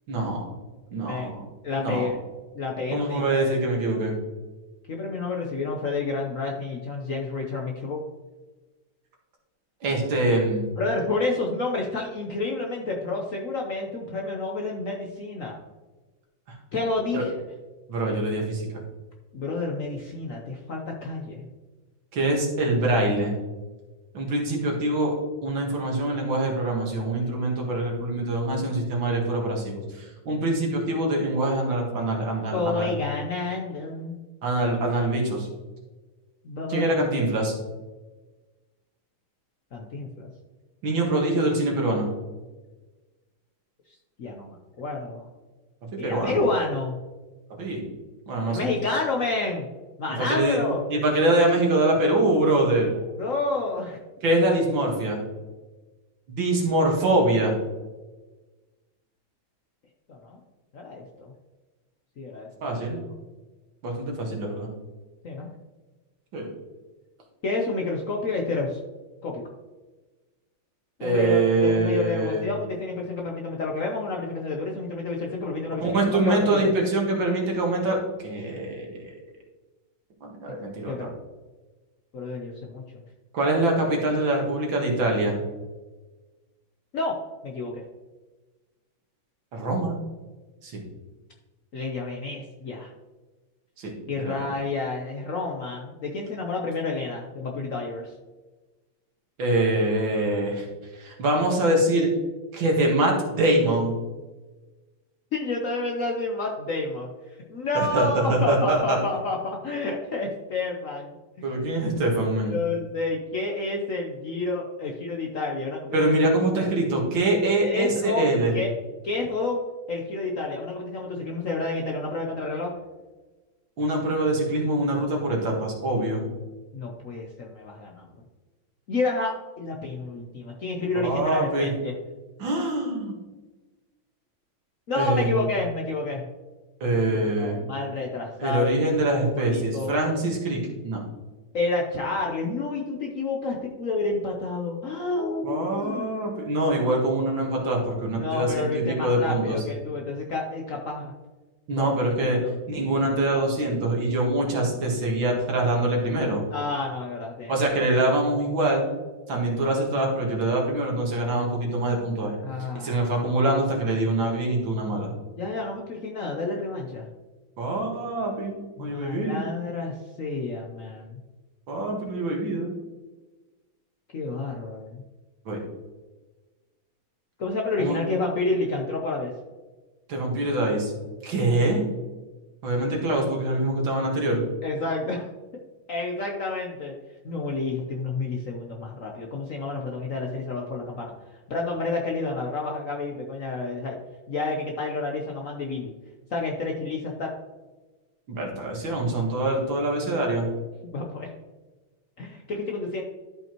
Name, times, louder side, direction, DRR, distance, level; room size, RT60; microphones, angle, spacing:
voice 1, 0.1-0.5 0.9-1.5 1.8-2.1 2.9-4.1 9.8-10.7 16.5-16.6 17.1-17.2 17.9-18.7 22.1-23.3 24.1-25.1 25.4-32.9 34.4-35.5 36.7-37.5 40.8-42.1 45.9-46.4 47.6-47.8 48.3-48.6 50.2-50.6 50.9-52.9 54.2-55.2 56.3-57.5 62.6-63.0 63.8-64.7 66.3-66.5 71.0-72.4 75.8-79.0 80.2-81.1 83.3-85.4 89.5-90.0 90.6-90.8 93.8-94.5 99.4-100.7 100.9-102.1 102.5-103.9 107.7-109.0 111.4-112.5 115.9-118.5 123.8-126.3 131.0-131.7 132.4-133.2 134.9-135.5 136.8-137.6 138.4-141.0 145.4-149.6 151.7-152.4 152.7-156.4 157.5-158.9 159.3-162.4 162.8-165.1 167.6-169.5 171.7-172.7 175.5-175.6 177.8-178.0 180.1-180.9 181.2-181.8 182.6-184.4 198.3-200.5, right 1 dB, 70° right, 0 dB, 2.4 m, -24 dB
voice 2, 1.0-1.4 1.6-2.2 2.5-3.4 4.9-8.0 10.8-15.6 16.7-17.3 19.3-21.4 32.5-34.2 36.4-36.9 39.7-40.3 44.2-45.3 46.0-47.0 48.5-49.7 50.0-50.8 53.2-54.0 60.1-60.4 60.7-61.3 62.2-62.5 65.2-65.5 67.4-68.8 69.2-69.4 71.0-76.6 80.9-81.1 82.1-82.8 86.9-87.8 91.7-92.9 94.1-98.1 105.3-107.1 107.5-111.5 112.5-116.2 116.5-116.6 117.6-118.2 118.5-118.7 119.0-119.6 119.9-122.8 126.7-128.1 128.9-132.0 134.9-136.2 136.8-138.7 139.2-139.9 141.5-146.1 148.1-151.1 151.8-152.5 156.5-157.6 162.4-163.1 165.4-167.1 168.8-171.2 174.1-175.0 177.4-179.3 184.6-185.3 185.9-186.9 187.2-191.1 191.5-194.0 194.3-195.9 196.3-197.3 200.9-201.3 202.2-203.0, left 3 dB, 55° left, 0 dB, 0.9 m, -29 dB
12.0 x 5.4 x 3.0 m, 1.2 s
omnidirectional pair, 2.2 m